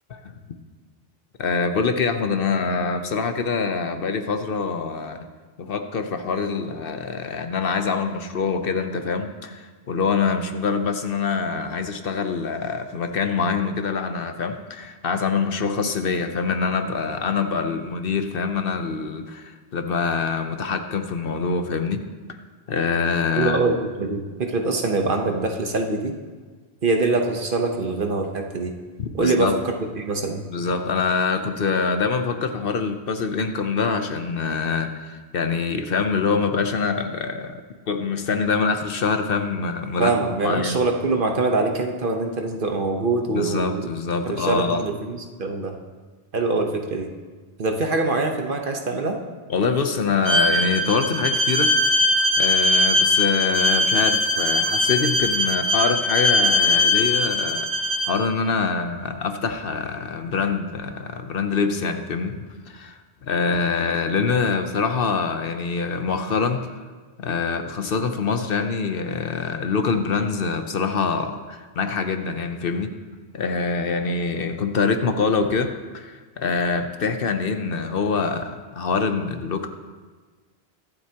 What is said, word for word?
أه بقول لك ايه يا احمد، انا بصراحه كده بقالي فتره آه، بفكر في حوار ال- آه، ان انا عايز اعمل مشروع وكده، انت فاهم. واللي هو انا مش مجرد بس ان انا عايز اشتغل آه، في مكان معين وكده، لا انا فاهم عايز اعمل مشروع خاص بيا، فاهم ان انا ابقى انا ابقى المدير، فاهم انا ال- اللي ابقى متحكم في الموضوع، فاهمني. حلوة أوي أه الفكرة دي، فكرة أصلا إن يبقى عندك دخل سلبي دي هي دي اللي هتوصلك للغنى والحتة دي. قول لي بقى بالظبط. فكرت في إيه مثلا؟ بالظبط، انا كنت دايما بفكر في حوار الباسيف انكم ده عشان آه، يعني فاهم اللي هو ما بقاش انا آه، كنت مستني دايما اخر الشهر، فاهم، مرتب فاهمك، ما يبقاش معين. شغلك كله معتمد عليك أنت، وإن أنت لازم تبقى موجود بالظبط وأنت بالظبط بتشتغل عشان اه. الفلوس والكلام ده. حلو أوي الفكرة دي. طب في حاجة معينة في دماغك عايز تعملها؟ والله بص، انا يعني دورت في حاجات كتيره، آه بس آه مش عارف، آه حسيت يمكن اقرب حاجه ليا آه، حوار ان انا افتح آه براند آه براند لبس، يعني فاهمني. آه لأن بصراحة يعني مؤخرا آه خاصة في مصر، يعني آه اللوكال براندز بصراحة ناجحة جدا، يعني فاهمني. آه يعني كنت قريت مقالة وكده آه بتحكي عن إيه، إن هو حوار اللوكال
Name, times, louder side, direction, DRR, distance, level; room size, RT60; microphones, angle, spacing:
voice 1, 1.4-5.3 5.6-22.0 22.7-23.6 29.0-29.6 30.5-37.6 37.9-40.8 43.3-44.8 49.5-51.7 52.4-66.8 67.2-72.9 73.3-79.7, left 5 dB, 60° left, 7 dB, 0.9 m, -25 dB
voice 2, 23.4-26.2 26.8-28.7 29.1-29.5 30.0-30.4 40.0-43.9 44.2-45.8 46.3-47.1 47.6-49.2, right 3 dB, 55° right, 3 dB, 1.1 m, -24 dB
Bowed string instrument, 50.2-58.2, left 1 dB, 75° right, 1.6 m, -21 dB
23.0 x 7.9 x 2.9 m, 1.4 s
omnidirectional pair, 1.1 m